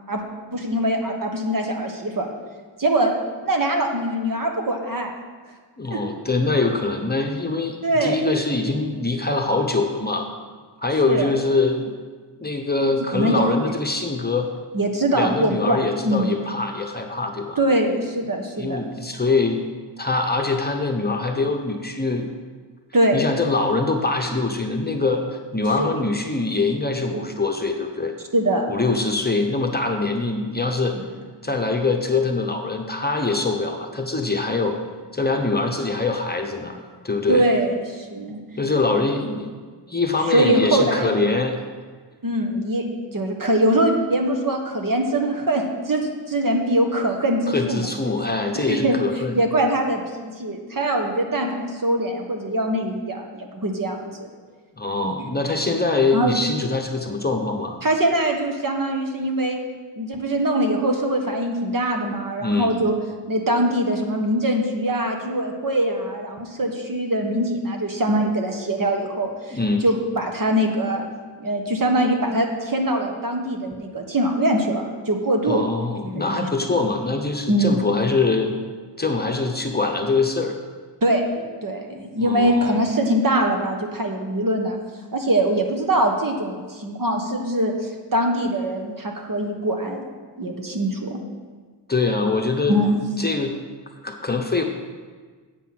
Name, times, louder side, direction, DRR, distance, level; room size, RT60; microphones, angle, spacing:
voice 1, 0.5-2.3 2.8-3.1 3.4-5.1 5.9-6.0 7.8-8.2 11.0-11.3 12.8-13.5 14.7-16.3 17.6-18.8 22.9-23.2 25.8-25.9 27.1-27.2 28.3-28.8 30.9-31.0 37.3-38.4 40.2-41.2 42.2-42.8 43.1-47.9 48.5-49.0 49.3-54.3 55.0-55.1 56.1-56.3 57.8-59.6 60.0-63.0 63.3-71.0 71.4-75.6 76.0-76.5 77.5-77.8 81.0-84.8 85.1-90.0 90.4-91.2 92.7-93.0, right 1 dB, 45° right, 2 dB, 1.4 m, -22 dB
voice 2, 5.8-7.8 8.0-10.3 10.8-11.9 12.4-14.5 15.1-17.6 18.5-19.6 20.0-22.3 23.1-25.2 25.5-28.1 28.7-30.9 31.4-34.7 35.1-36.8 37.0-37.5 38.6-39.5 39.9-41.6 47.5-49.4 54.8-57.8 62.4-62.7 69.5-69.9 75.5-78.5 79.0-80.6 82.2-82.8 91.9-92.8 93.2-93.5 94.0-94.6, left 3 dB, 20° left, 3 dB, 0.9 m, -23 dB
8.3 x 8.0 x 5.9 m, 1.5 s
wide cardioid pair, 100°, 45 cm